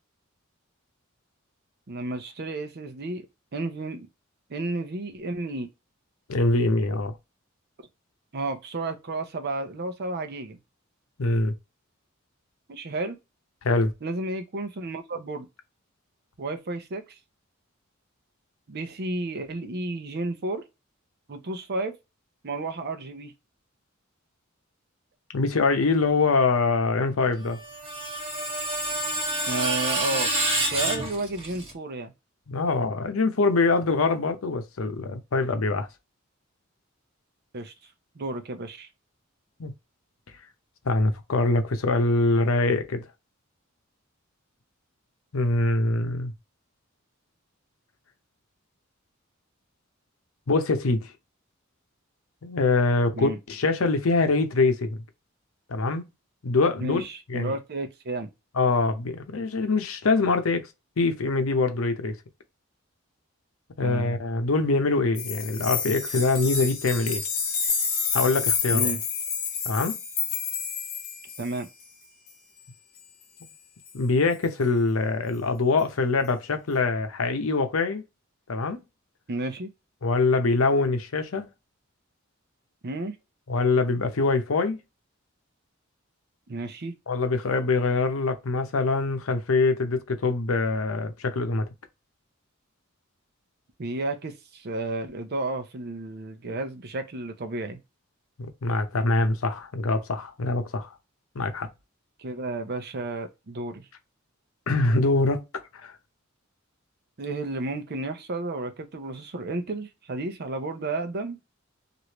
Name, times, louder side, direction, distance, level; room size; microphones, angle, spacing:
voice 1, 1.9-3.3 3.5-4.1 4.5-5.7 8.3-10.6 12.7-13.2 14.0-15.5 16.4-17.2 18.7-20.6 21.3-21.9 22.4-23.3 29.5-30.3 30.7-32.1 37.5-37.7 38.2-38.9 53.1-53.4 56.8-58.3 63.8-64.1 68.7-69.0 71.4-71.7 79.3-79.7 82.8-83.2 86.5-86.9 93.8-97.8 102.2-103.9 107.2-111.4, right 2 dB, 50° right, 0.6 m, -32 dB
voice 2, 6.3-7.1 11.2-11.5 13.6-13.9 25.3-27.6 32.5-35.9 39.6-39.7 40.8-43.1 45.3-46.3 50.5-51.1 52.4-55.0 55.7-56.1 56.4-57.0 57.3-57.6 58.6-60.7 61.0-62.1 63.8-67.2 68.1-68.9 69.7-70.0 73.9-78.0 78.5-78.8 80.0-81.5 83.5-84.8 87.1-91.7 98.4-101.0 101.3-101.7 104.7-105.5 105.7-105.9, left 3 dB, 90° left, 0.7 m, -24 dB
Screech, 27.4-31.7, right 1 dB, 30° right, 1.0 m, -28 dB
sound 1, 65.1-71.6 73.9-74.0, left 6 dB, 50° left, 0.9 m, -29 dB
3.2 x 2.6 x 2.9 m
head